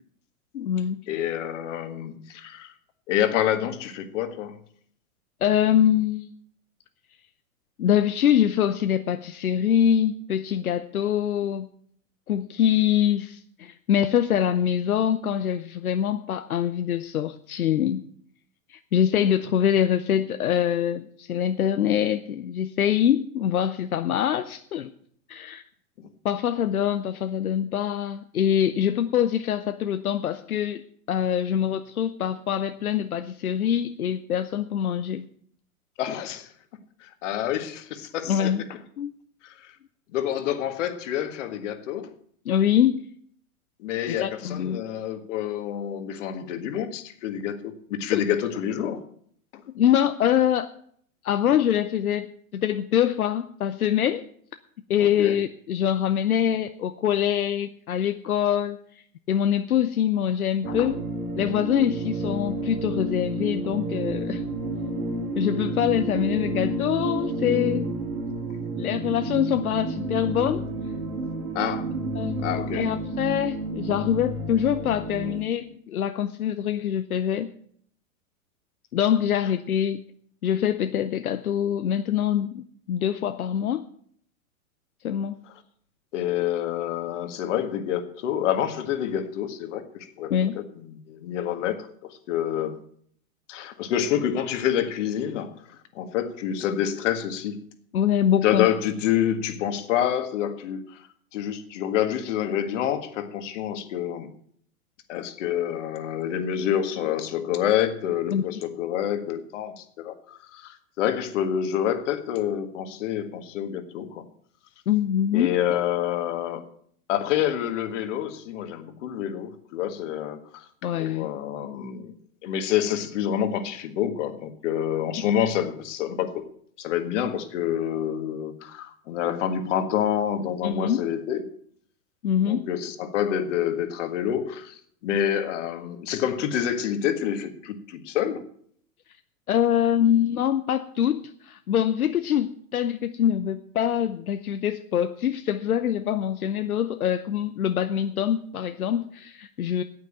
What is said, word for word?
Ouais. Et hem et à part la danse, tu fais quoi toi? Hem, d'habitude, je fais aussi des pâtisseries, petits gâteaux, cookies, mais ça, c'est à la maison quand j'ai vraiment pas envie de sortir. J'essaye de trouver les recettes euh, sur l'internet, j'essaye, voir si ça marche. Parfois ça donne, parfois ça donne pas. Et je peux pas aussi faire ça tout le temps parce que euh, je me retrouve parfois avec plein de pâtisseries et personne pour manger. Ah c ah oui, ça c'est Ouais. donc en donc en fait, tu aimes faire des gâteaux Oui, mais il y a personne, exactement. heu, pour mais il faut inviter du monde si tu fais des gâteaux. Mais tu fais des gâteaux tous les jours? Non, heu, avant je les faisais peut-être deux fois par semaine OK. et j'en ramenais aux collègues, à l'école et mon époux aussi il mangeait un peu. Les voisins ici sont plutôt réservés donc heu, je peux pas les amener de gâteau, c'est les relations ne sont pas super bonnes. Ah. Heu Ah et OK. après, j'arrivais toujours pas à terminer la quantité de trucs que je faisais. Donc j'ai arrêté. Je fais peut-être des gâteaux maintenant deux fois par mois, seulement. Et heu, c'est vrai que des gâteaux avant je faisais des gâteaux, c'est vrai que je pourrais Oui. peut-être m'y m'y remettre parce que parce que je trouve que quand tu fais de la cuisine, en fait, tu ça déstresse aussi. Ouais, Tu beaucoup. tu tu tu penses pas, c'est-à-dire que tu tu juste tu regardes juste les ingrédients, tu fais attention à ce que à ce que, heu, les mesures soient soient correctes, heu, le poids Mmh. soit correct, le temps et cetera. C'est vrai que je peux j'aurais peut-être, heu, pensé pensé au gâteau, quoi. Mmh Et mh. heu, après il y a le le vélo aussi, moi j'aime beaucoup le vélo, tu vois? C'est, heu, pour, Ouais. hem mais c'est ça c'est plus vraiment quand il fait beau, quoi. Donc heu, en ce moment ça ça va pas trop ça va être bien parce que on est à la fin du printemps, dans un Mmh mois c'est mh. l'été. Mmh Donc heu, mh. c'est sympa d'être de d'être à vélo. Mais hem, c'est comme toutes tes activités, tu les fais toutes, toute seule? Heu, non, pas toutes. Bon, vu que tu tu as dit que tu ne veux pas d'activités sportives, c'est pour ça que j'ai pas mentionné d'autres, heu, comme le badminton, par exemple. Je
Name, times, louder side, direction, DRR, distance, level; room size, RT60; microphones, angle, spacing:
voice 1, 0.5-1.1 5.4-6.3 7.8-11.7 12.3-18.1 18.7-24.9 25.3-25.6 26.2-35.3 38.3-38.6 39.0-39.1 42.5-43.1 44.1-44.8 48.1-48.2 49.8-50.7 51.2-52.3 52.5-54.2 54.9-58.8 59.3-61.0 61.4-64.4 65.4-67.9 68.8-70.6 72.2-72.4 72.7-77.5 78.9-80.0 80.4-83.8 85.0-85.4 90.3-90.6 97.9-98.7 108.3-108.4 114.9-115.6 120.8-121.3 130.6-131.1 132.2-132.7 139.5-149.8, left 10 dB, 85° left, 10 dB, 0.8 m, -24 dB
voice 2, 1.1-2.7 3.1-4.6 26.0-26.1 36.0-36.5 37.0-38.5 39.4-39.8 40.1-42.1 43.8-49.0 49.5-49.6 55.0-55.4 60.7-60.9 71.6-71.9 72.4-72.9 79.4-79.5 86.1-92.8 93.5-97.6 98.4-101.1 101.3-104.3 105.1-114.2 115.3-116.6 117.1-120.7 121.0-122.1 122.4-126.4 126.8-131.5 132.4-138.4, left 10 dB, 60° left, 9 dB, 1.8 m, -28 dB
sound 1, 60.6-75.4, right 2 dB, 80° right, 2.7 m, -30 dB
9.3 x 8.4 x 8.8 m, 0.63 s
hypercardioid pair, 110°, 42 cm